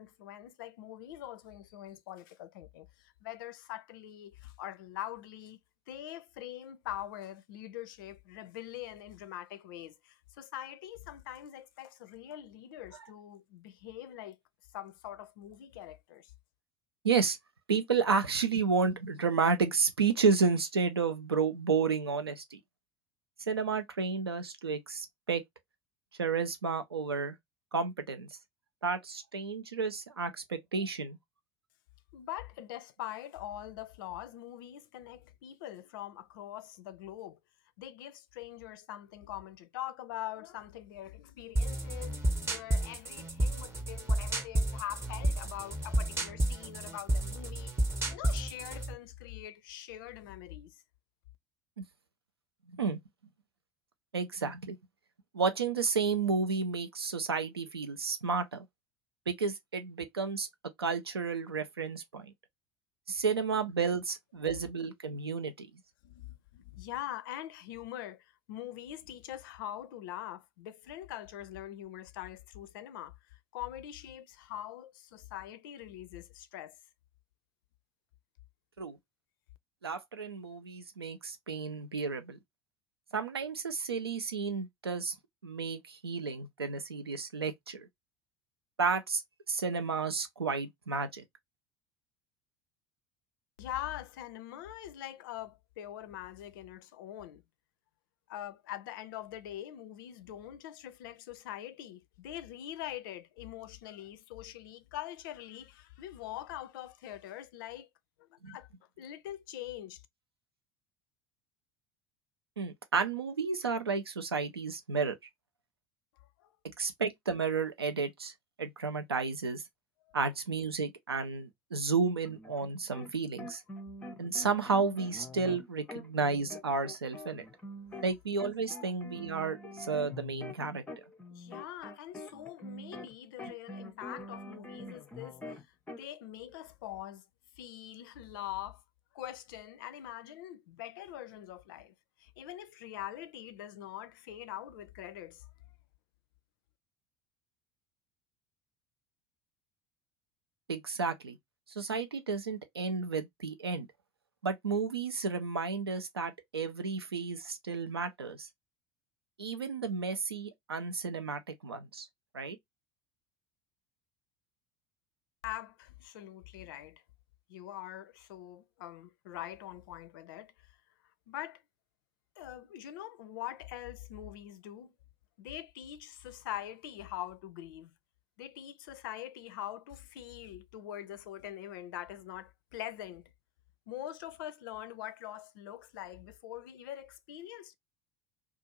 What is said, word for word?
influence, like movies also influence political thinking, whether subtly or loudly. They frame power, leadership, rebellion in dramatic ways. Society sometimes expects real leaders to behave like some sort of movie characters. Yes, people actually want dramatic speeches instead of bro- boring honesty. Cinema trained us to expect charisma over competence. That's dangerous expectation. But despite all the flaws, movies connect people from across the globe. They give strangers something common to talk about, something their experiences, their everything, what they, whatever they have felt about a particular scene or about the movie. You know, shared films create shared memories. Hmm, exactly. Watching the same movie makes society feel smarter because it becomes a cultural reference point. Cinema builds visible communities. Yeah, and humor. Movies teach us how to laugh. Different cultures learn humor styles through cinema. Comedy shapes how society releases stress. True, laughter in movies makes pain bearable. Sometimes a silly scene does make healing than a serious lecture. That's cinema's quiet magic. Yeah, cinema is like a pure magic in its own. Uh, at the end of the day, movies don't just reflect society, they rewrite it emotionally, socially, culturally. We walk out of theaters like a little changed. Hmm. And movies are like society's mirror. Expect the mirror edits, it dramatizes, adds music, and zoom in on some feelings. And somehow we still recognize ourselves in it. Like we always think we are uh, the main character. Yeah, and so maybe the real impact of movies is this: they make us pause, feel, laugh, question, and imagine better versions of life, even if reality does not fade out with credits. Exactly. Society doesn't end with the end, but movies remind us that every phase still matters, even the messy, uncinematic ones, right? Absolutely right. You are so um, right on point with it. But uh, you know what else movies do? They teach society how to grieve. They teach society how to feel towards a certain event that is not pleasant. Most of us learned what loss looks like before we even experienced.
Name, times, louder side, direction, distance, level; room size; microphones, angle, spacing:
voice 1, 0.0-5.6 5.9-14.4 14.7-16.3 32.1-37.4 37.8-47.7 48.1-50.8 64.4-64.7 66.0-73.2 73.5-76.8 93.6-97.4 98.3-107.9 108.2-108.7 109.0-110.0 116.4-116.5 128.7-128.9 131.3-135.7 136.0-137.2 137.6-138.8 139.1-141.9 142.2-145.5 165.4-167.0 167.5-170.5 171.3-171.6 172.4-174.9 175.4-177.9 178.4-183.2 183.9-187.7, left 13 dB, 60° left, 0.4 m, -43 dB
voice 2, 17.0-17.4 17.7-22.6 23.5-25.4 26.2-27.4 27.7-28.3 28.8-31.2 51.8-51.9 52.7-53.0 54.1-54.8 55.3-58.6 59.3-60.5 60.8-62.3 63.1-65.7 78.8-79.0 79.8-82.4 83.1-85.2 85.4-87.9 88.8-89.2 89.5-91.2 108.4-108.5 112.6-115.1 116.8-118.3 118.6-119.6 120.1-123.6 124.2-127.5 128.0-130.8 150.7-151.4 151.7-153.9 154.4-158.5 159.4-162.1 162.3-162.6, right 5 dB, 80° right, 0.5 m, -32 dB
sound 1, 41.6-48.9, right 1 dB, 20° right, 0.8 m, -31 dB
sound 2, 122.2-123.1 123.4-128.1 128.4-133.1 133.4-136.1, left 1 dB, 10° left, 0.6 m, -45 dB
2.5 x 2.3 x 2.8 m
figure-of-eight pair, 70°, 13 cm